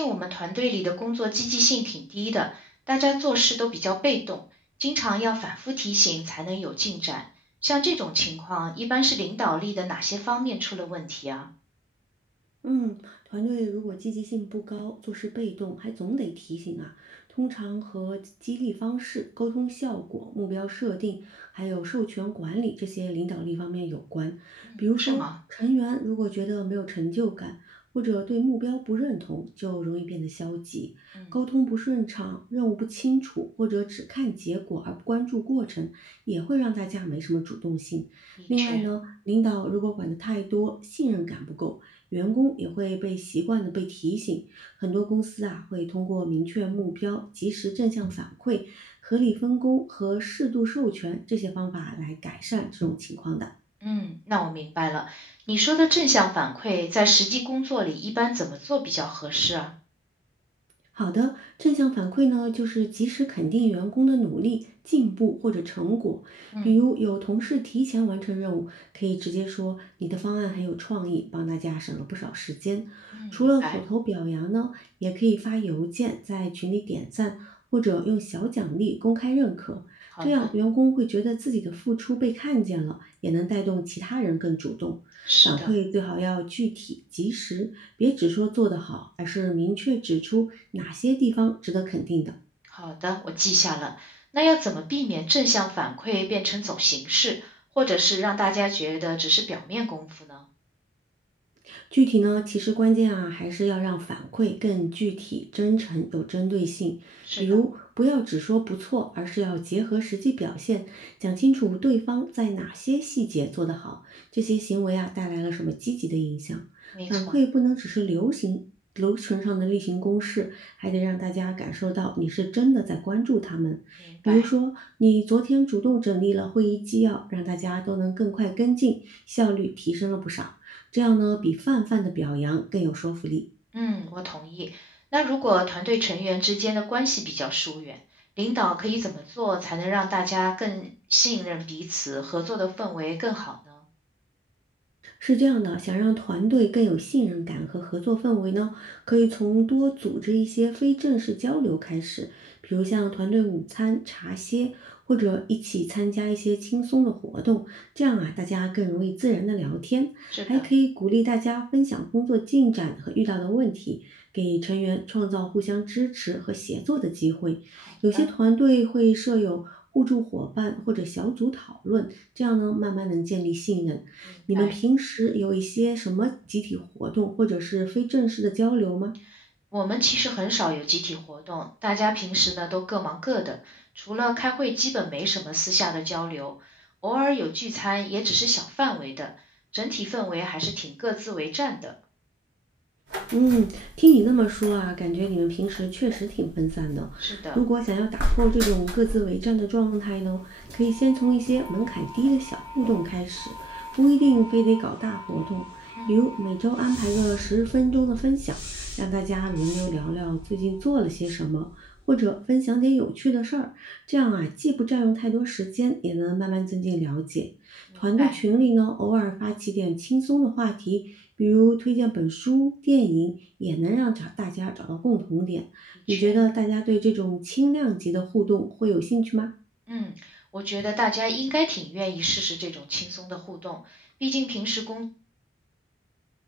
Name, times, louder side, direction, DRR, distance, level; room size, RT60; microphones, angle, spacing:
voice 1, 0.0-4.4 4.8-7.3 7.6-11.5 24.6-25.3 31.1-31.4 38.4-38.8 53.8-59.7 66.5-66.7 73.1-73.8 80.1-80.5 85.3-85.7 92.7-100.4 107.3-107.4 116.9-117.3 124.0-124.5 133.7-138.0 138.4-143.8 160.3-160.6 168.1-168.3 174.3-174.7 179.7-186.7 187.0-189.3 189.7-191.9 197.2-197.6 206.0-206.1 217.9-218.3 226.1-226.3 229.9-235.0, right 1 dB, 10° right, 0 dB, 0.7 m, -26 dB
voice 2, 12.6-25.2 25.5-53.5 61.0-92.3 101.7-118.6 119.0-133.4 145.0-179.1 193.3-223.3 223.6-229.5, right 3 dB, 40° right, 5 dB, 0.3 m, -25 dB
sound 1, 193.1-204.1, equal, 75° right, 0.8 m, -33 dB
sound 2, 199.9-212.3, left 1 dB, 30° left, 1.1 m, -40 dB
4.4 x 3.2 x 2.3 m, 0.33 s
head